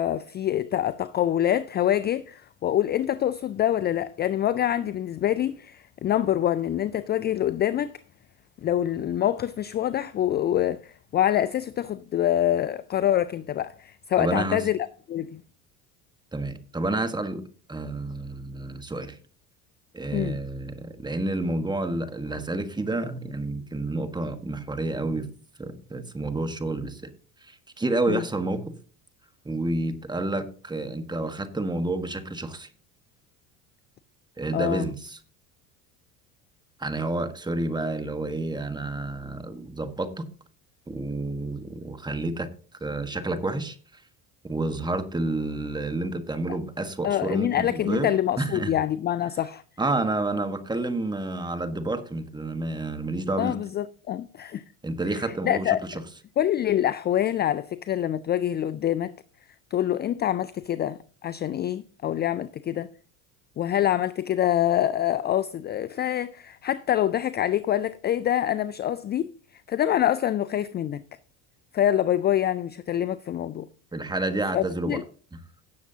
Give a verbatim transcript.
في تقولات هواجه واقول انت تقصد ده ولا لا. يعني المواجهه عندي بالنسبه لي نمبر واحد ان انت تواجه اللي قدامك لو الموقف مش واضح و... و... وعلى اساسه تاخد قرارك انت بقى، سواء طب انا هس... تعتزل او تواجه. تمام. طب انا هسأل آه سؤال مم. آه لان الموضوع اللي هسألك فيه ده يعني يمكن نقطة محورية قوي في في موضوع الشغل بالذات. كتير قوي مم. يحصل موقف ويتقال لك انت واخدت الموضوع بشكل شخصي، آه، ده اه بيزنس. يعني هو سوري بقى اللي هو ايه، انا ظبطتك وخليتك شكلك وحش وظهرت ال- اللي انت بتعمله بأسوأ صورة اه مين ممكن قالك ان انت تظهر. اللي مقصود يعني بمعنى صح؟ اه انا انا بتكلم على الديبارتمنت، انا ما- أنا ماليش دعوه اه بيك. بالظبط اه انت ليه خدت لا الموضوع ده بشكل شخصي؟ كل الأحوال على فكرة لما تواجه اللي قدامك تقول له أنت عملت كده عشان إيه أو ليه عملت كده، وهل عملت كده آه، قاصد. فحتى لو ضحك عليك وقال لك إيه ده أنا مش قاصدي، فده معنى أصلا إنه خايف منك، فيلا باي باي يعني مش هكلمك في الموضوع. في الحاله دي اعتذروا فكل بقى.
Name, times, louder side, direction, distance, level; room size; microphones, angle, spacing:
voice 1, 0.0-8.0 8.6-14.8 15.1-15.4 20.1-20.4 28.1-28.3 34.5-34.9 46.5-46.6 47.0-49.6 53.4-54.6 55.3-55.8 56.4-59.1 59.7-62.9 63.6-69.3 69.7-71.0 71.7-73.7 74.5-75.0, left 11 dB, 25° left, 0.4 m, -25 dB
voice 2, 14.2-14.6 16.3-17.4 17.7-19.2 19.9-25.3 25.6-27.0 27.4-28.7 29.4-32.7 34.4-35.2 36.8-40.3 40.9-42.5 42.8-43.8 44.4-48.1 48.4-48.8 49.8-53.5 54.8-56.0 73.9-75.0, right 2 dB, 10° right, 1.3 m, -29 dB
17.0 x 7.1 x 2.8 m
supercardioid pair, 90°, 40 cm